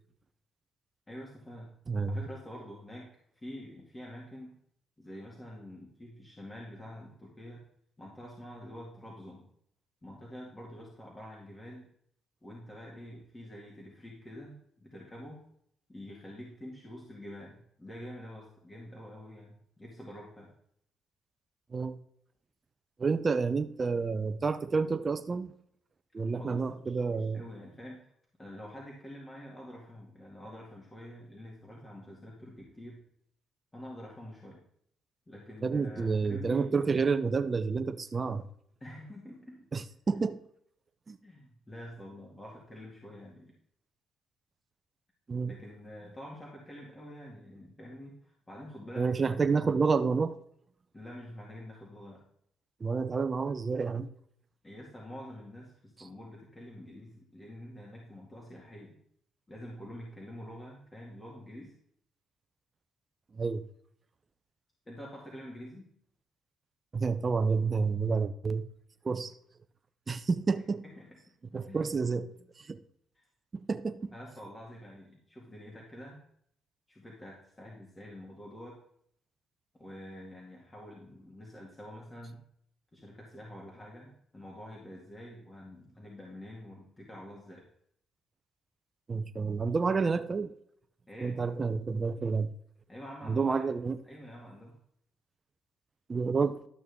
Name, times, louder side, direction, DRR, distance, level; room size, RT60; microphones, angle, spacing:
voice 1, 1.1-1.7 2.1-3.1 3.3-4.5 5.0-7.6 8.0-9.5 10.0-11.9 12.4-15.5 15.9-20.5 26.4-28.0 28.4-33.0 33.7-34.6 35.3-37.1 38.8-39.7 40.1-40.2 41.2-43.5 45.4-49.1 50.9-52.2 54.6-59.0 59.5-61.7 64.9-65.9 70.8-71.1 71.7-71.8 73.1-73.2 74.1-76.2 76.9-78.7 79.7-82.4 82.9-87.6 91.1-91.3 92.9-93.6 94.0-94.8, equal, 20° left, -3 dB, 2.4 m, -47 dB
voice 2, 1.9-2.2 21.7-22.0 23.0-25.5 26.1-27.4 35.6-38.5 39.7-40.4 41.1-41.2 45.3-45.5 49.0-50.4 52.8-54.1 63.3-63.6 66.9-68.7 69.0-69.3 70.1-70.8 71.5-72.3 72.6-72.8 73.5-74.1 89.1-90.5 91.2-92.5 93.2-94.0 96.1-96.6, right 4 dB, 35° right, 10 dB, 0.6 m, -29 dB
12.0 x 6.2 x 3.6 m, 0.67 s
cardioid pair, 80°, 0 cm